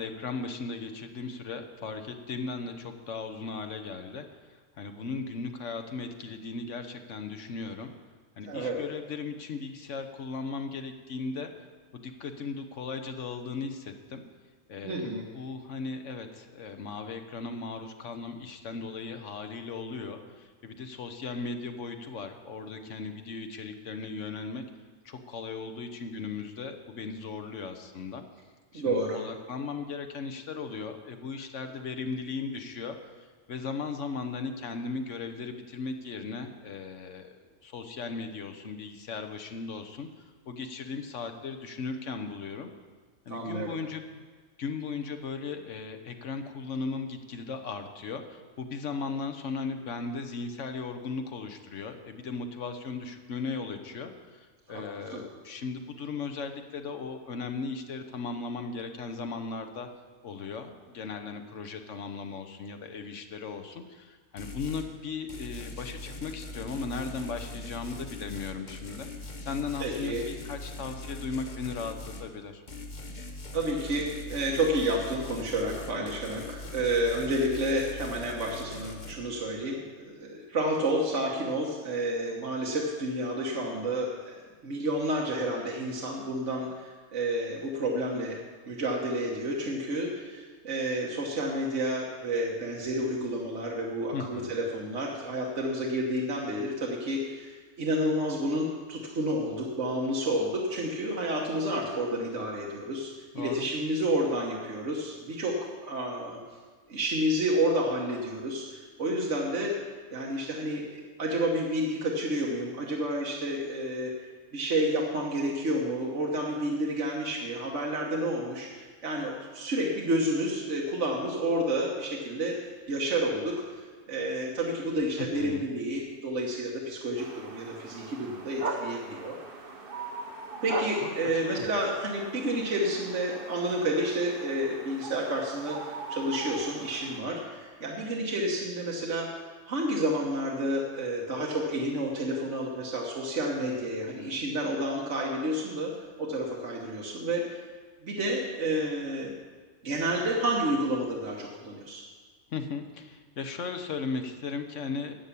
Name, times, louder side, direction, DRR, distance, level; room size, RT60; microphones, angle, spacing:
voice 1, 0.0-7.9 8.4-11.5 11.9-14.2 14.7-24.6 25.0-28.2 28.7-33.0 33.5-37.3 37.6-40.1 40.5-42.7 43.3-44.2 44.6-59.9 60.2-69.1 69.4-72.6 94.1-94.5 103.3-103.7 125.2-125.7 131.0-131.1 131.4-131.7 152.5-155.1, left 4 dB, 70° left, 7 dB, 1.3 m, -37 dB
voice 2, 8.5-8.8 14.8-15.2 28.7-29.2 43.3-43.7 54.7-54.8 55.1-55.2 69.8-70.2 73.5-88.4 88.7-106.4 106.9-109.8 110.1-114.1 114.5-129.3 130.6-145.9 146.2-147.6 148.0-149.3 149.8-152.0, right 1 dB, 70° right, -1 dB, 1.6 m, -30 dB
sound 1, 64.4-64.9 65.3-72.3 72.7-79.1, left 2 dB, 40° left, 1.1 m, -41 dB
sound 2, 127.2-137.2, right 3 dB, 50° right, 1.2 m, -40 dB
11.5 x 7.1 x 8.4 m, 1.4 s
omnidirectional pair, 1.3 m